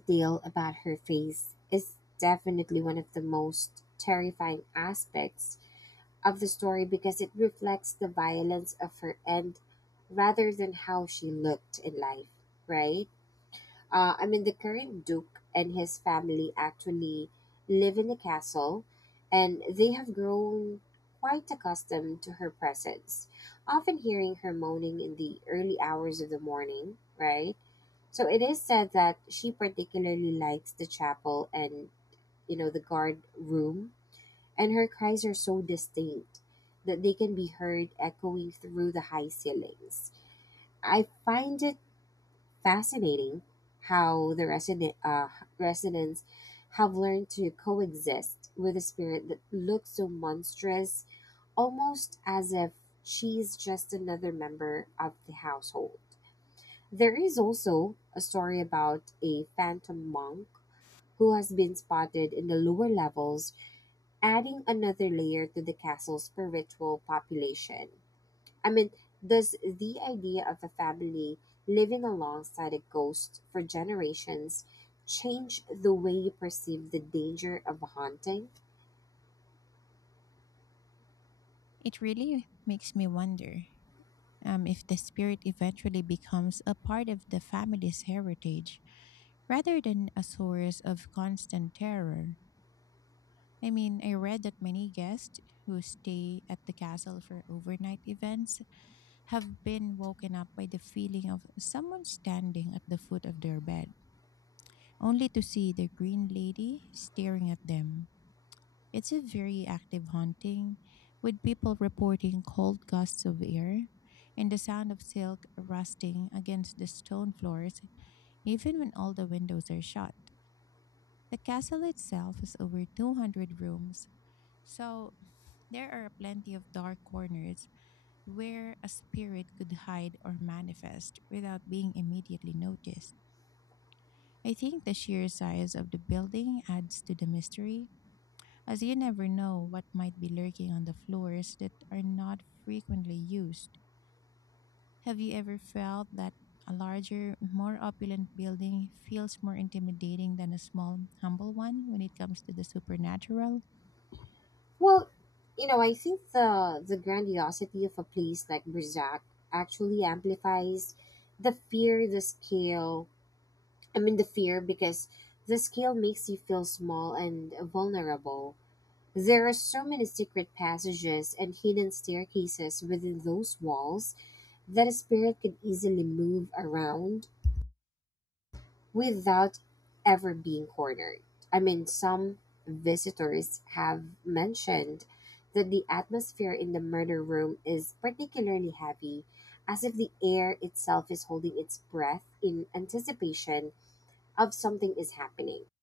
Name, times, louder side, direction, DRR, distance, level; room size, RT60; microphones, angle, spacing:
voice 1, 0.0-1.4 1.7-1.8 2.2-3.7 4.0-5.3 5.7-5.9 6.2-9.5 10.1-12.2 12.7-13.1 13.5-15.3 15.5-17.3 17.7-18.8 19.3-20.8 21.2-23.0 23.3-27.5 28.1-31.9 32.5-34.3 34.6-36.2 36.8-39.9 40.8-41.8 42.6-43.4 43.8-48.3 48.6-51.3 51.6-52.7 53.0-56.0 56.6-60.4 61.2-63.8 64.2-67.9 68.6-68.9 69.2-71.4 71.7-73.3 73.5-78.5 154.8-155.1 155.6-159.2 159.5-160.8 161.4-163.1 163.9-168.5 169.1-177.5 178.9-179.5 180.0-181.2 181.5-182.4 182.7-191.7 191.9-193.7 194.4-195.6, left 2 dB, 10° left, 4.3 m, -31 dB
voice 2, 81.8-83.7 84.4-89.2 89.5-92.4 93.6-95.3 95.7-98.9 99.3-103.9 105.0-108.1 108.9-117.7 118.0-118.1 118.4-120.1 121.4-124.0 124.7-125.1 125.7-127.6 128.3-133.1 134.4-137.9 138.7-142.4 142.7-143.7 145.0-146.3 146.7-153.6 154.1-154.3, left 12 dB, 75° left, 4.9 m, -35 dB
open air
cardioid pair, 90°, 30 cm